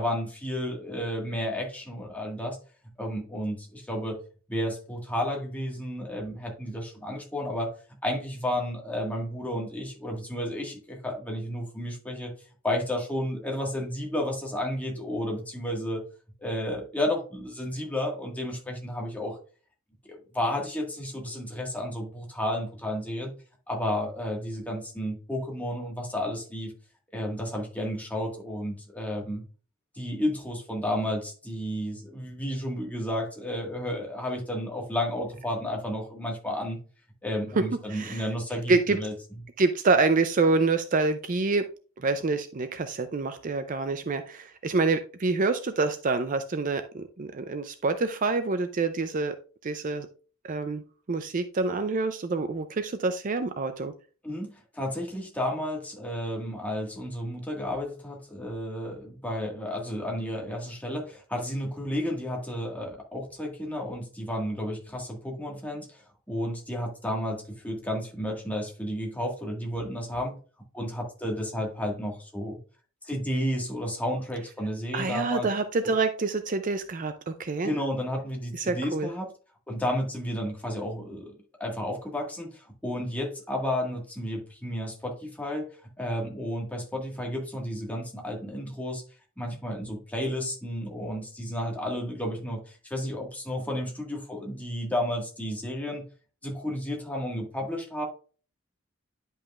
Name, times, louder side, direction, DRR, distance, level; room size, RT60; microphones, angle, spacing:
voice 1, 0.0-2.6 3.0-4.2 4.5-7.7 8.0-12.3 12.6-16.0 16.4-19.4 20.0-23.3 23.7-26.7 27.1-29.4 29.9-36.8 37.2-39.1 54.2-66.0 66.3-70.3 70.7-72.6 73.0-75.5 75.8-75.9 77.6-79.3 79.7-85.7 86.0-89.0 89.4-96.0 96.4-98.1, left 1 dB, 5° left, -1 dB, 1.7 m, -32 dB
voice 2, 37.9-38.3 38.7-39.0 39.6-41.7 42.0-49.4 49.6-50.1 50.5-50.8 51.1-53.9 74.9-77.7 78.5-79.1, right 3 dB, 40° right, 9 dB, 0.5 m, -26 dB
10.5 x 5.4 x 2.4 m, 0.38 s
head